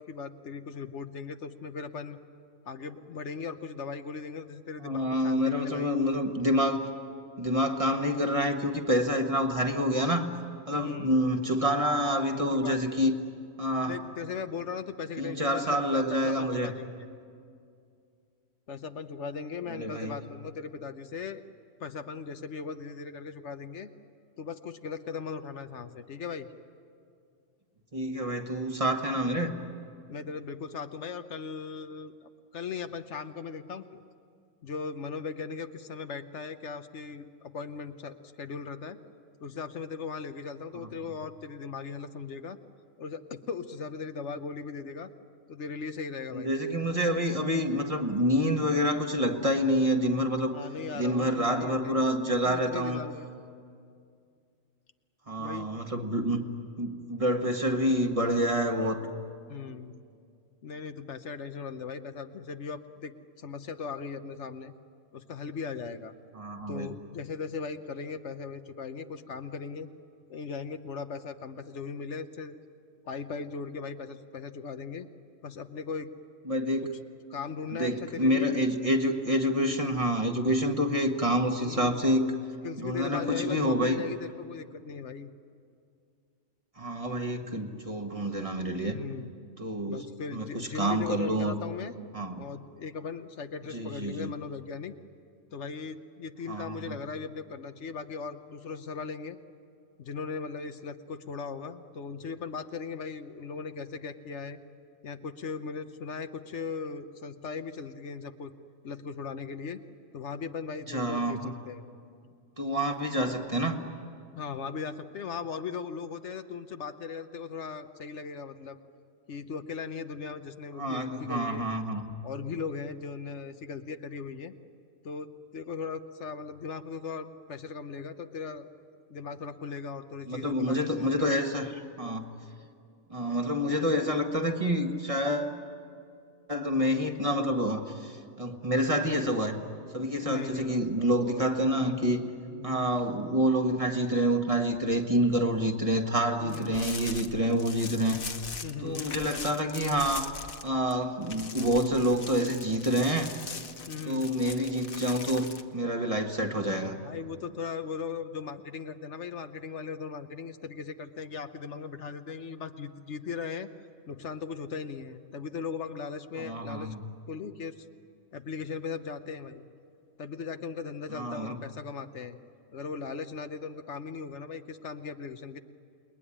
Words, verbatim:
की बात तेरी कुछ रिपोर्ट देंगे तो उसमें फिर अपन आगे बढ़ेंगे, और कुछ दवाई गोली देंगे तो जैसे तेरे दिमाग में हाँ, शांति मेरा मिले भाई। मतलब मतलब दिमाग दिमाग काम नहीं कर रहा है क्योंकि पैसा इतना उधारी हो गया ना। मतलब हम्म। हम्म, चुकाना अभी तो चुका, जैसे कि आ, देख जैसे मैं बोल रहा हूँ तो पैसे की तीन टेंशन चार मत ले, साल अपना लग पैसा जाएगा अपन मुझे। चुका देंगे। पैसा अपन चुका देंगे, मैं अरे अंकल से भाई। बात करूंगा तेरे पिताजी से। पैसा अपन जैसे भी होगा धीरे धीरे करके चुका देंगे। तू बस कुछ गलत कदम मत उठाना यहाँ से, ठीक है भाई। ठीक है भाई, तू साथ है ना मेरे? मैं तेरे बिल्कुल साथ हूँ भाई। और कल, कल नहीं, अपन शाम को मैं देखता हूँ जो मनोवैज्ञानिक है वो किस समय बैठता है, क्या उसकी अपॉइंटमेंट शेड्यूल रहता है, उस हिसाब से मैं तेरे को वहां लेके चलता हूँ, तो वो हाँ तेरे को और तेरी दिमागी हालत समझेगा, और उस उस हिसाब से तेरी दवा गोली भी दे देगा, तो तेरे लिए सही रहेगा भाई। जैसे कि मुझे अभी अभी मतलब नींद वगैरह कुछ लगता ही नहीं है दिन भर, मतलब हाँ, नहीं आ रहा दिन भर होगा रात भाई, भर पूरा टेंशन जगा टेंशन रहता ही हूँ। दिला रही है भाई। हाँ मतलब ब्लड प्रेशर भी बढ़ गया है बहुत। हम्म। नहीं नहीं, तू पैसे का टेंशन मत ले भाई, पैसा जैसे भी हो, अब देख समस्या तो आ गई है अपने सामने, उसका हल भी आ जाएगा। हाँ हाँ तो भाई। जैसे तैसे भाई करेंगे, पैसे वैसे चुकाएंगे, कुछ काम करेंगे, कहीं जाएंगे, थोड़ा पैसा कम पैसा जो भी मिले उससे पाई पाई जोड़ के भाई पैसा पैसा चुका देंगे। बस अपने को एक भाई देख कुछ काम ढूंढना है अच्छा देख तेरे मेरा लिए। एज, एजु, एजुकेशन, हाँ एजुकेशन तो है, काम उस हिसाब से एक स्किल्स भी ढूंढ तेरे लेना, पास कुछ जाएगा, भी हो जॉब मिल भाई। जाएगी तेरे को, कोई दिक्कत नहीं है भाई। हाँ भाई, एक जॉब ढूंढ देना मेरे लिए, तो हम्म। बस फिर मैं जि, कुछ जिम भी काम तेरे को कर लेके लूँ। चलाता हूँ मैं। हाँ और एक अपन साइकेट्रिस्ट जी पकड़ जी लेंगे, जी। मनोवैज्ञानिक। तो भाई ये तीन हाँ काम हाँ मुझे लग हाँ। रहा है अभी अपने को करना चाहिए, बाकी और दूसरों से सलाह लेंगे जिन्होंने मतलब इस लत को छोड़ा होगा, तो उनसे भी अपन बात करेंगे भाई, उन लोगों ने कैसे क्या किया है। या कुछ मैंने सुना है कुछ संस्थाएं भी चलती हैं इन सबको, लत को छुड़ाने के लिए, तो वहां भी अपन भाई अच्छा, नेटवर्क हाँ भेज हाँ, सकते हैं। तो वहाँ भी जा सकते हैं ना? हाँ, वहां भी जा सकते हैं, वहां और भी लोग लोग होते हैं, तो तू उनसे बात करेगा तो तेरे को थोड़ा सही लगेगा, मतलब कि तू अकेला नहीं है दुनिया में जिसने ये हाँ गलती हाँ करी है। हाँ हाँ। और भी लोग हैं जो ने ऐसी गलतियां करी हुई हैं। तो तेरे को थोड़ा सा मतलब दिमाग पे तो थोड़ा प्रेशर कम लेगा, तो तेरा दिमाग थोड़ा खुलेगा और थोड़ी मतलब चीजों को मुझे तो समझ मुझे तो पाएगा। ऐसा, हाँ हाँ, मतलब मुझे तो ऐसा लगता था कि शायद मैं ही इतना मतलब अ, मेरे साथ ही ऐसा हुआ है। सभी के साथ नहीं जैसे नहीं कि भाई। लोग दिखाते हैं ना कि हाँ वो लोग इतना जीत रहे हैं, उतना जीत रहे हैं, तीन करोड़ जीत रहे हैं, थार जीत रहे हैं, ये जीत रहे हैं, वो जीत रहे हैं। तो मुझे लगता था कि हाँ आ, बहुत से लोग तो ऐसे जीत रहे हैं, तो मैं भी जीत जाऊं तो मेरा भी लाइफ सेट हो जाएगा। भाई वो तो थोड़ा वो लोग जो मार्केटिंग करते हैं ना भाई, मार्केटिंग वाले तो मार्केटिंग इस तरीके से करते हैं कि आपके दिमाग में बिठा देते हैं कि बस जीत जीत ही रहे हैं, नुकसान तो कुछ होता ही नहीं है, तभी तो लोग बाग लालच में, हाँ लालच हाँ को लेके उस एप्लीकेशन पे सब जाते हैं भाई। तभी तो जाके उनका धंधा चलता है, वो लोग हाँ। पैसा कमाते हैं। अगर वो लालच ना दे तो उनका काम ही नहीं होगा ना भाई, किस काम की एप्लीकेशन के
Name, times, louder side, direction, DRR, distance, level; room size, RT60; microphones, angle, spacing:
voice 1, 0.0-2.2 2.6-5.9 10.7-11.2 12.2-13.0 13.9-17.1 18.7-21.4 21.8-23.9 24.4-26.5 29.6-29.8 30.1-34.0 34.6-39.0 39.4-42.6 43.0-45.1 45.5-46.5 50.5-53.3 55.4-55.7 59.5-60.0 60.6-64.7 65.1-66.1 66.7-69.9 70.3-72.6 73.1-75.1 75.4-76.1 77.3-78.5 81.6-82.1 82.6-85.3 88.9-89.3 89.9-91.9 92.4-95.0 95.5-99.4 100.0-104.6 105.0-108.5 108.8-109.8 110.1-111.9 114.4-118.8 119.3-121.7 122.2-124.5 125.0-128.7 129.1-131.3 140.2-141.4 141.8-142.1 142.5-142.9 146.4-146.9 148.6-149.1 153.9-154.3 157.0-163.7 164.1-166.9 167.3-167.9 168.3-169.7 170.2-172.4 172.7-175.6, left 5 dB, 70° left, 9 dB, 1.2 m, -38 dB
voice 2, 4.8-6.9 7.4-10.3 10.7-13.1 13.6-14.0 15.2-16.7 19.7-20.2 27.9-29.5 40.7-40.9 46.3-50.5 50.9-53.0 55.3-56.5 56.8-59.0 66.3-66.9 76.5-76.9 77.7-82.3 82.8-84.0 86.8-88.9 89.6-90.0 90.3-91.6 92.1-92.4 93.7-94.3 96.5-97.0 110.9-111.5 112.6-113.8 120.8-122.1 130.3-132.2 133.1-135.6 136.5-139.6 139.9-142.2 142.6-148.2 148.8-150.3 150.6-153.3 154.1-157.0 166.4-167.0 171.1-171.6, equal, 30° right, 3 dB, 1.6 m, -27 dB
sound 1, 146.5-150.9 151.2-155.6, left 5 dB, 50° left, 1.2 m, -40 dB
28.5 x 20.5 x 10.0 m, 2.3 s
omnidirectional pair, 1.3 m